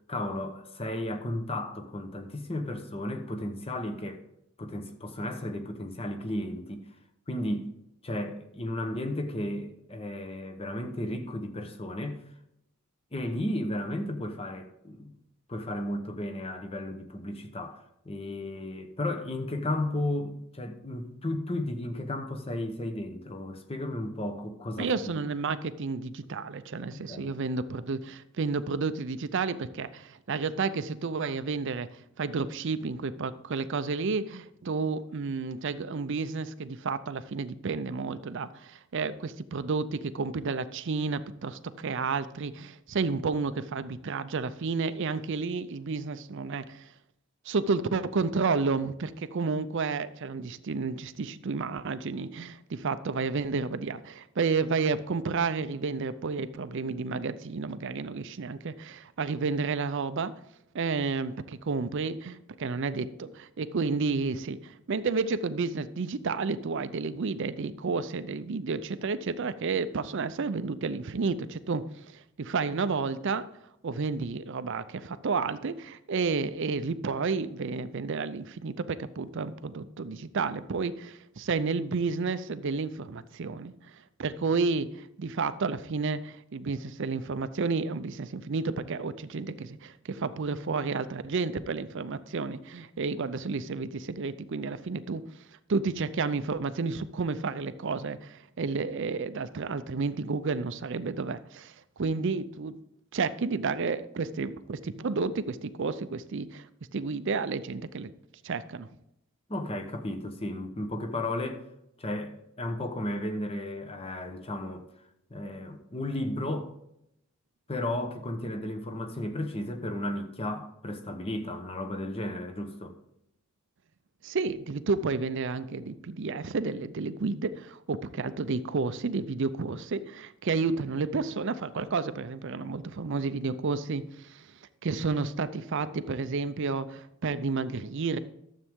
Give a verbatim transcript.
Cavolo, sei a contatto con tantissime persone potenziali che potenzi- possono essere dei potenziali clienti, quindi cioè, in un ambiente che è veramente ricco di persone e lì veramente puoi fare, puoi fare molto bene a livello di pubblicità. E- però in che campo, cioè, in- tu, tu di- in che campo sei, sei dentro? Spiegami un po' co- Ma cosa io sono fai. nel marketing digitale, cioè nel senso io Ok. vendo, prodo- vendo prodotti digitali perché la realtà è che se tu vai a vendere, fai dropshipping, quei po- quelle cose lì, tu mh, c'hai un business che di fatto alla fine dipende molto da eh, questi prodotti che compri dalla Cina piuttosto che altri, sei un po' uno che fa arbitraggio alla fine e anche lì il business non è sotto il tuo controllo perché comunque cioè, non, gesti- non gestisci tu i margini, di fatto vai a vendere roba di altri vai, vai a comprare e rivendere, poi hai problemi di magazzino, magari non riesci neanche a rivendere la roba eh, perché compri, perché non è detto. E quindi sì, mentre invece col business digitale tu hai delle guide, dei corsi, dei video, eccetera, eccetera, che possono essere venduti all'infinito, cioè tu li fai una volta o vendi roba che ha fatto altri e, e li puoi ve- vendere all'infinito perché appunto è un prodotto digitale. Poi sei nel business delle informazioni. Per cui di fatto alla fine il business delle informazioni è un business infinito perché o c'è gente che, si- che fa pure fuori altra gente per le informazioni e riguarda solo i servizi segreti, quindi alla fine tu tutti cerchiamo informazioni su come fare le cose e le- ed alt- altrimenti Google non sarebbe dov'è. Quindi tu cerchi di dare questi, questi prodotti, questi corsi, questi, queste guide alle gente che le cercano. Ok, capito, sì, in in poche parole, cioè è un po' come vendere, eh, diciamo, eh, un libro, però che contiene delle informazioni precise per una nicchia prestabilita, una roba del genere, giusto? Sì, di- tu puoi vendere anche dei P D F, delle, delle guide o più che altro dei corsi, dei videocorsi che aiutano le persone a fare qualcosa. Per esempio, erano molto famosi i videocorsi che sono stati fatti, per esempio, per dimagrire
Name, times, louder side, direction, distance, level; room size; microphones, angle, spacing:
voice 1, 0.1-4.2 4.6-6.8 7.3-7.7 8.0-12.2 13.1-15.1 15.5-25.1 26.9-27.4 109.5-111.6 112.0-114.8 115.3-116.7 117.7-123.0, left 1 dB, 25° left, 0.9 m, -34 dB
voice 2, 24.8-31.9 32.2-46.9 47.5-60.3 60.7-73.5 73.8-83.7 84.2-95.2 95.7-102.8 103.1-106.7 106.9-108.1 108.4-108.9 124.2-134.5 134.8-138.2, right 4 dB, 55° right, 0.5 m, -31 dB
12.5 x 7.4 x 3.6 m
head